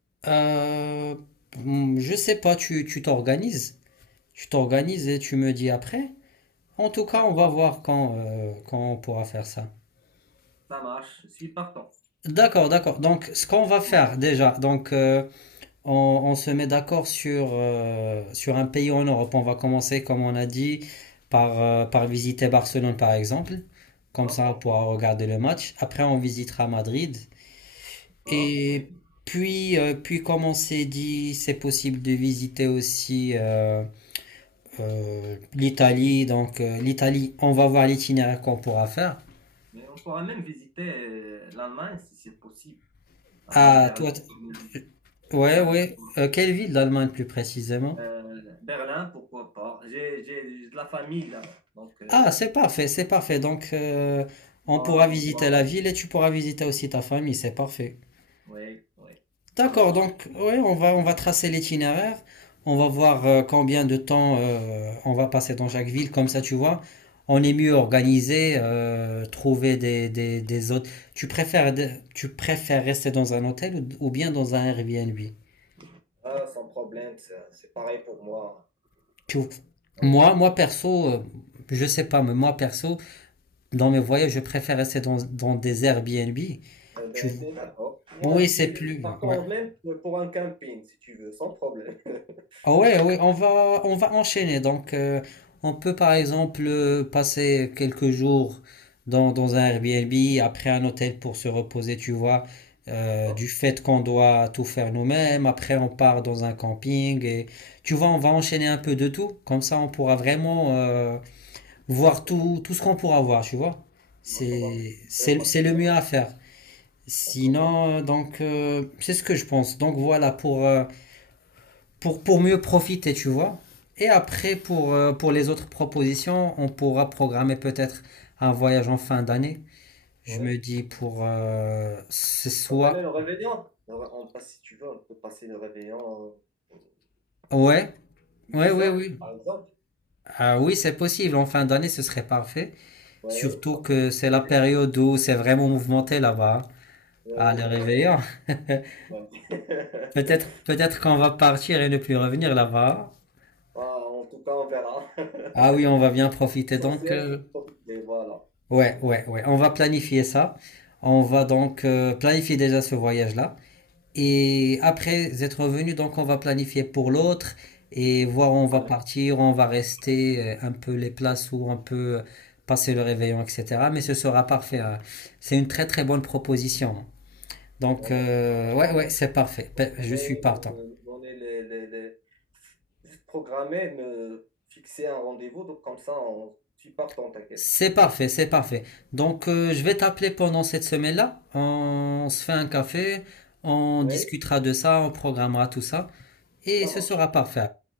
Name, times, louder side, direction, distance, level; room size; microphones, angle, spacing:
voice 1, 0.2-1.2 1.5-3.7 4.4-6.1 6.8-9.7 12.2-15.3 15.8-23.6 24.1-27.2 27.6-28.0 28.3-28.8 29.3-33.9 34.3-34.4 34.7-39.2 43.5-44.2 45.3-45.9 46.2-48.0 52.1-54.4 54.7-57.9 59.6-66.9 67.3-75.3 79.3-79.6 80.0-81.3 81.7-83.2 83.7-86.6 87.2-87.4 88.2-89.4 92.6-98.6 99.1-111.2 111.5-111.6 111.9-113.8 114.3-116.3 116.7-116.8 117.1-121.0 122.0-123.6 124.0-129.7 130.3-132.9 137.5-137.9 138.5-139.1 140.3-142.7 143.4-146.7 147.4-149.1 150.2-153.1 155.6-157.4 158.7-163.5 164.1-177.0 177.5-180.6 187.7-194.2 194.5-196.1 196.7-197.7, left 4 dB, 50° left, 0.5 m, -22 dB
voice 2, 7.1-7.5 10.7-11.9 13.9-14.0 24.2-24.6 25.1-25.4 28.2-29.0 39.7-42.8 43.5-44.8 45.5-46.1 47.9-52.4 54.6-55.7 58.4-59.2 59.6-59.9 75.8-78.6 80.0-80.5 86.9-92.2 92.5-92.7 103.2-103.5 114.3-114.8 115.2-115.8 117.4-117.5 130.3-130.6 131.0-131.1 132.7-136.4 136.7-136.8 138.5-139.7 143.2-143.8 144.3-144.4 147.2-147.9 149.1-150.6 153.7-156.0 156.8-158.4 158.9-159.2 168.7-168.9 177.9-178.2 178.5-179.1 180.0-182.1 182.6-182.7 183.0-184.4 184.7-186.5 186.8-187.6 194.0-194.3 196.8-197.2, right 1 dB, 25° right, 1.3 m, -35 dB
9.3 x 3.1 x 4.2 m
head